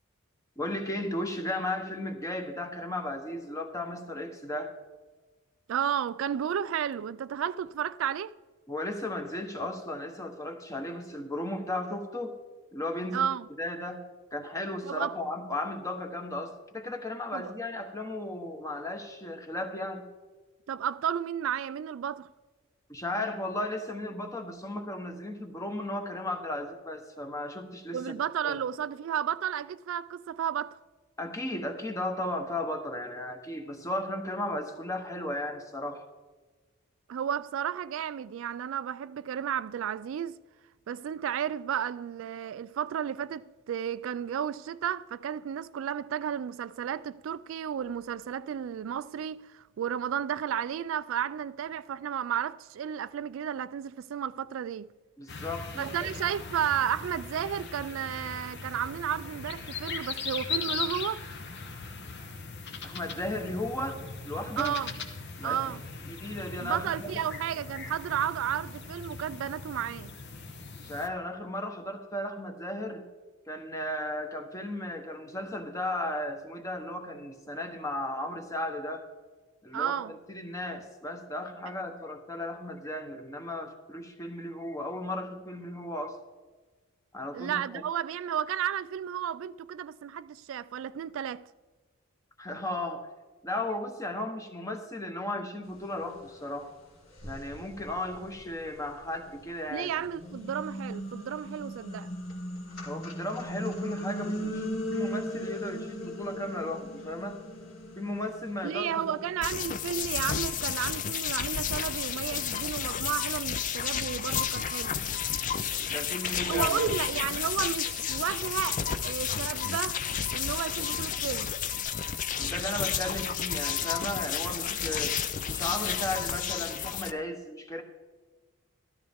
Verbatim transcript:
بقول لك ايه، انت وش جاي معايا الفيلم الجاي بتاع كريم عبد العزيز اللي هو بتاع مستر اكس ده؟ اه، كان بيقولوا حلو. انت دخلت واتفرجت عليه؟ هو لسه ما نزلش اصلا، لسه ما اتفرجتش عليه، بس البرومو بتاعه شفته، اللي هو بينزل في اه. البدايه ده كان حلو الصراحه، يبقى وعام- وعامل ضجه جامده اصلا. كده كده كريم عبد العزيز طب يعني افلامه معلهاش خلاف يعني. طب ابطاله مين معايا؟ مين البطل؟ مش عارف والله لسه مين البطل، بس هم كانوا منزلين في البرومو ان هو كريم عبد العزيز بس، فما شفتش لسه مين والبطلة اللي التاني. قصادي فيها بطل؟ اكيد فيها قصة، فيها بطل. اكيد اكيد اه طبعا فيها بطل يعني اكيد، بس هو افلام كريم عبد العزيز كلها حلوه يعني الصراحه. هو بصراحة جامد يعني، انا بحب كريم عبد العزيز. بس انت عارف بقى ال- الفترة اللي فاتت كان جو الشتاء، فكانت الناس كلها متجهة للمسلسلات التركي والمسلسلات المصري، ورمضان داخل علينا فقعدنا نتابع، فاحنا ما ما عرفتش ايه الافلام الجديدة اللي هتنزل في السينما الفترة دي. بالظبط. بس انا شايفه احمد زاهر كان كان عاملين عرض امبارح في فيلم، بس هو فيلم له هو. احمد زاهر اللي هو لوحده؟ اه. لا اه. دي جديده دي، انا اخر بطل فيه او مره حاجه، كان حاضر عرض عرض فيلم وكانت بناته معاه. مش عارف، انا اخر مره حضرت فيها لاحمد زاهر كان آه، كان فيلم، كان المسلسل بتاع اسمه ايه ده اللي هو كان السنه دي مع عمرو سعد ده، اللي هو اه. تمثيل الناس. بس ده اخر حاجه اتفرجت لها لاحمد زاهر، انما ما شفتلوش فيلم ليه، هو اول مره اشوف فيلم ليه هو اصلا، على طول لا، ده مثلا. هو بيعمل، هو كان عمل فيلم هو وبنته كده بس محدش شاف، ولا اتنين تلاته. اه لا هو بص يعني هو مش ممثل ان هو يشيل بطوله لوحده الصراحه، يعني ممكن اه يخش مع حد كده ليه يا عم؟ يعني. في الدراما حلو، في الدراما حلو صدقني. هو في الدراما حلو وكل حاجة، بس مش في ممثل يقدر يشيل بطولة كاملة لوحده، فاهمة؟ في ممثل ما ليه؟ يقدرش. هو كان عامل فيلم يا عم، كان عامل فيلم مع منة شلبي ومي عز الدين ومجموعه حلوه من الشباب، وبرضه كان حلو. كان فيلم ايه هو بص، ده؟ لا يعني هو مش واجهه آه، شابه ان هو يشوف بطولة فيلم. ده اللي أنا بتكلم فيه يعني، فاهمة؟ يعني هو مش مش عمرو سعد مثلا، مش أحمد عز، مش كريم.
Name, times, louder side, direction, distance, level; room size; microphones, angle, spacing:
voice 1, 0.6-4.8 8.7-12.3 12.7-13.3 13.6-14.0 14.3-20.1 22.9-28.2 28.5-28.6 31.2-36.0 55.2-56.2 62.8-64.8 65.4-65.7 66.1-66.9 70.8-73.1 73.5-79.1 79.6-86.2 87.1-87.8 92.4-93.1 93.4-96.7 97.2-99.9 102.9-107.4 108.0-109.2 115.9-116.9 122.4-125.2 125.5-127.8, left 1 dB, 15° left, 1.1 m, -35 dB
voice 2, 5.7-8.3 13.1-13.4 14.8-15.1 17.3-17.5 20.7-22.3 27.9-30.8 37.1-40.4 40.9-54.9 55.8-61.3 64.6-65.0 65.4-65.8 66.6-70.1 79.7-80.2 87.3-91.5 99.7-102.1 108.6-115.0 116.5-120.0 120.3-121.5, right 9 dB, 65° right, 0.3 m, -32 dB
sound 1, 55.3-71.1, left 4 dB, 55° left, 1.0 m, -39 dB
sound 2, 96.4-96.5 97.1-99.4 100.0-111.3, equal, 75° left, 2.4 m, -38 dB
sound 3, 109.4-127.1, left 8 dB, 40° left, 0.5 m, -31 dB
13.5 x 13.0 x 3.6 m
head